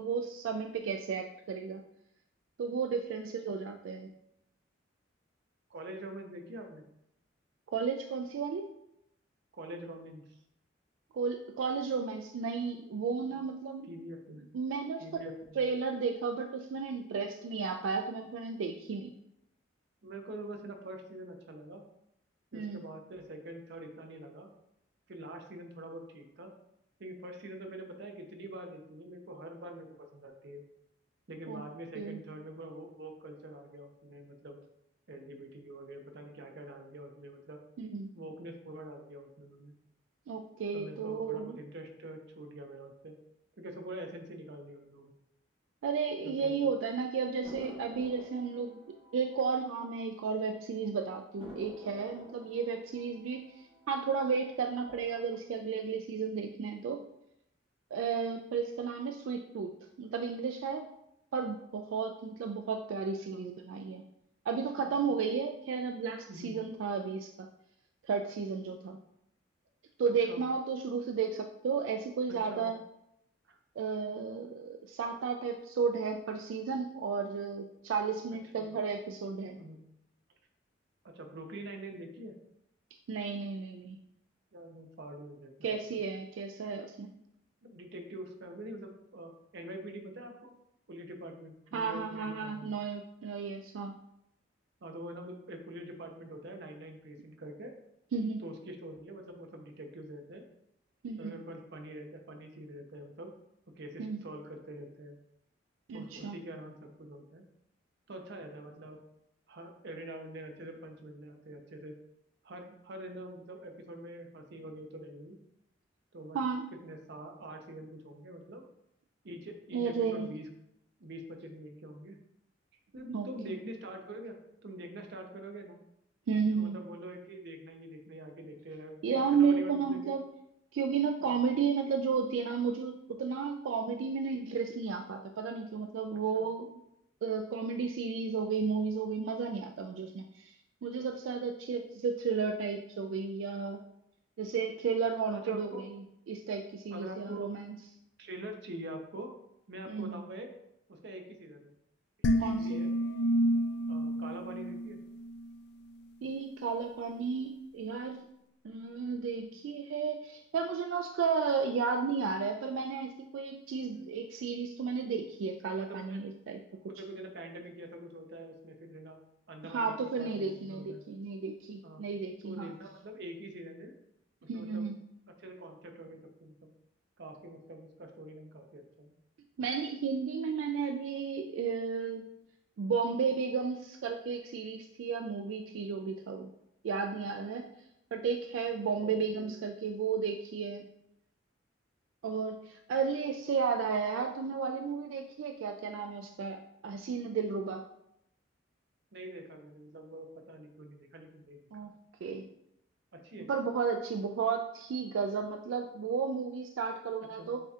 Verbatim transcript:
वो समय पे कैसे एक्ट करेगा, तो वो डिफरेंसेस हो जाते हैं। कॉलेज रोमेंस देखी आपने? कॉलेज कौन सी वाली? College romance. कॉलेज रोमांस नहीं, वो ना मतलब मैंने उसका ट्रेलर देखा बट उसमें ना इंटरेस्ट नहीं आ पाया, तो मैंने देखी नहीं। मेरे को तो सिर्फ फर्स्ट सीजन अच्छा लगा, उसके बाद से सेकंड थर्ड इतना नहीं लगा, फिर लास्ट सीजन थोड़ा बहुत ठीक था। लेकिन फर्स्ट सीजन तो मैंने पता है कितनी बार देखी थी, मेरे को हर बार मेरे को पसंद आती है। लेकिन बाद में सेकंड थर्ड में पूरा वो वो कल्चर आ गया उसमें, मतलब एलजीबीटी वगैरह पता नहीं क्या क्या डाल दिया उसमें, मतलब वो अपने पूरा डाल दिया उसमें उन्होंने। ओके, तो मेरे को थोड़ा बहुत तो इंटरेस्ट छूट गया मेरा उससे, क्योंकि उसको पूरा एसेंस ही निकाल दिया उन लोगों ने। अरे तो फिर यही होता है ना कि अब जैसे अभी जैसे हम लोग एक और, हाँ मैं एक और वेब सीरीज बताती हूँ। एक है मतलब ये वेब सीरीज भी, हाँ थोड़ा वेट करना पड़ेगा अगर इसके अगले अगले सीजन देखने हैं तो। अ, पर इसका नाम है स्वीट टूथ, मतलब इंग्लिश है, पर बहुत मतलब बहुत प्यारी सीरीज बनाई है। अभी तो खत्म हो गई है, खैर अब लास्ट हम्म, सीजन था अभी इसका, थर्ड सीजन जो था। तो अच्छा देखना हो तो शुरू से देख सकते हो, ऐसी कोई अच्छा। ज्यादा अ, सात आठ एपिसोड है पर सीजन, और चालीस मिनट का अच्छा हर एपिसोड है। हम्म, अच्छा ब्रुकलिन नाइन नाइन देखी है? नहीं नहीं नहीं नहीं। यार वो फाड़ू है, देखना एक कैसी बार। है, कैसा है उसमें? डिटेक्टिव उसका है, नहीं मतलब एनवाईपीडी पता है आपको? पुलिस डिपार्टमेंट, न्यू हाँ हाँ यॉर्क हाँ पुलिस हाँ, डिपार्टमेंट। नो यस हाँ। हाँ तो वो है ना, मतलब एक पुलिस डिपार्टमेंट होता है नाइन नाइन प्रीसिंक्ट करके। हम्म तो उसकी स्टोरी है, मतलब वो सब डिटेक्टिव्स रहते हैं। तो हम्म बिल्कुल फनी रहता है, फनी सीन रहता है, मतलब वो केसेस हम्म, सॉल्व करते रहते हैं। उस, अच्छा। उसी के अराउंड सब कुछ होता है। तो अच्छा रहता है, मतलब हर एवरी नाउ एंड देन अच्छे से पंच मिलने आते हैं अच्छे से। हर हर है ना, मतलब एपिसोड में हंसी वगैरह तो नहीं हुई। तो मत हाँ। कितने सा आठ सीजन कुछ होंगे, मतलब ईच ईच अरे एपिसोड बीस बीस पच्चीस मिनट के होंगे। तुम तुम ओके। देखने स्टार्ट करोगे, तुम देखना स्टार्ट करोगे ना, हम्म तो हम्म। मतलब बोलोगे कि देखना ही देखना ही, आगे देखते रहो, फिर यार खत्म मेरे होने के को बाद ना बोलोगे। मतलब, क्योंकि ना हाँ, कॉमेडी मतलब जो होती है ना, मुझे उतना कॉमेडी में ना इंटरेस्ट नहीं आ पाता, पता नहीं क्यों, मतलब वो अच्छा कॉमेडी सीरीज हो गई, मूवीज हो गई, मजा नहीं आता मुझे उसमें। मुझे सबसे ज्यादा अच्छी लगती है थ्रिलर टाइप्स हो गई, या जैसे थ्रिलर अच्छा। वांटेड हो आपको गई, इस टाइप की अगर सीरीज, या आपको रोमांस। थ्रिलर चाहिए आपको, मैं आपको हम्म। बताऊंगा एक, उसका एक ही सीजन है, कौन हिंदी सी? है। अ, काला पानी देखी है? ये काला पानी? यार अ, देखी है यार, मुझे ना उसका याद नहीं आ रहा है, पर मैंने ऐसी कोई एक चीज, एक सीरीज तो मैंने देखी है, काला मतलब उसमें पानी इस टाइप का उसमें कुछ। कुछ है ना, पैंडेमिक जैसा कुछ होता है उसमें, फिर है ना अंदमान हाँ तो फिर नहीं निकोबार देखी, नहीं होता है। देखी, नहीं देखी, हाँ नहीं तो देखी, वो हाँ। देखना, मतलब एक ही सीजन है उसमें, हम्म हम्म मतलब हम्म। अच्छे से कॉन्सेप्ट वगैरह सब कुछ, मतलब काफी, मतलब उसका स्टोरी लाइन काफी अच्छा है। मैंने हिंदी में मैंने अभी अ, बॉम्बे बेगम्स करके एक सीरीज थी या मूवी थी, जो भी था वो याद नहीं आ रहा है, बट एक है बॉम्बे बॉम्बे। बेगम्स करके, वो देखी है। और अरे इससे याद आया यार, तुमने वाली मूवी देखी है क्या, क्या नाम है उसका, हसीन दिलरुबा? नहीं देखा मैंने, मतलब वो पता नहीं क्यों नहीं देखा, लेकिन नहीं देखा। ओके। अच्छी है पर क्या? बहुत अच्छी, बहुत ही गजब, मतलब वो मूवी स्टार्ट करोगे ना अच्छा। तो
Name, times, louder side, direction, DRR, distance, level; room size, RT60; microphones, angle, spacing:
voice 1, 0.0-1.8 2.6-4.1 7.7-8.6 11.1-13.9 14.5-15.0 15.6-19.1 22.5-22.8 31.5-31.6 32.0-32.2 37.8-38.1 40.3-41.6 45.8-48.7 49.1-57.0 57.9-59.7 60.0-60.9 61.3-64.0 64.5-67.5 68.0-69.0 70.0-72.8 73.8-79.6 83.1-84.0 85.6-87.1 91.7-93.9 98.1-98.4 101.0-101.3 104.0-104.2 105.9-106.4 116.3-116.7 119.7-120.3 123.1-123.5 126.3-126.8 129.0-130.3 130.7-136.8 137.2-140.5 140.8-143.8 144.4-147.8 149.9-150.2 152.4-152.8 156.2-158.2 158.6-166.6 169.6-172.7 174.5-175.0 179.6-182.3 182.8-186.5 186.8-187.7 188.1-190.9 192.2-197.8 201.7-201.9 202.2-202.5 203.5-207.6, right 5 dB, 90° right, 5 dB, 0.3 m, -33 dB
voice 2, 5.7-6.8 9.5-10.2 13.3-13.4 13.9-14.4 15.0-15.6 20.0-21.8 22.5-24.5 25.1-26.5 27.0-30.6 31.3-34.6 35.1-37.6 38.1-39.7 40.7-43.2 43.5-45.1 46.2-46.6 63.3-63.4 64.8-65.0 66.3-66.6 70.0-70.4 72.4-72.7 73.5-73.6 78.5-78.8 79.6-79.8 81.0-82.4 84.5-85.8 87.6-90.5 90.9-92.7 94.8-97.7 98.4-100.4 101.2-103.3 103.7-105.2 105.9-107.4 108.1-109.0 109.5-112.0 112.4-115.4 116.1-116.4 116.7-118.6 119.2-120.5 121.0-122.2 122.9-124.4 124.6-125.8 126.6-130.1 131.2-131.3 136.3-136.5 144.5-144.7 145.3-145.8 146.9-147.5 148.2-149.3 149.7-150.5 150.9-151.7 152.4-152.9 153.9-155.0 163.9-164.1 165.8-166.2 166.9-169.2 169.5-171.0 171.8-172.0 172.4-173.9 174.4-174.9 175.3-176.7 177.2-179.1 189.0-189.7 199.1-201.6 203.1-203.6 207.4-207.5, right 1 dB, 60° right, 4 dB, 0.7 m, -45 dB
sound 1, 47.4-50.5 50.8-50.9 51.4-54.3 54.7-55.4, equal, 30° right, 1.2 m, -50 dB
sound 2, 152.2-155.6, equal, 60° left, 0.3 m, -30 dB
7.4 x 2.7 x 2.4 m, 0.78 s
head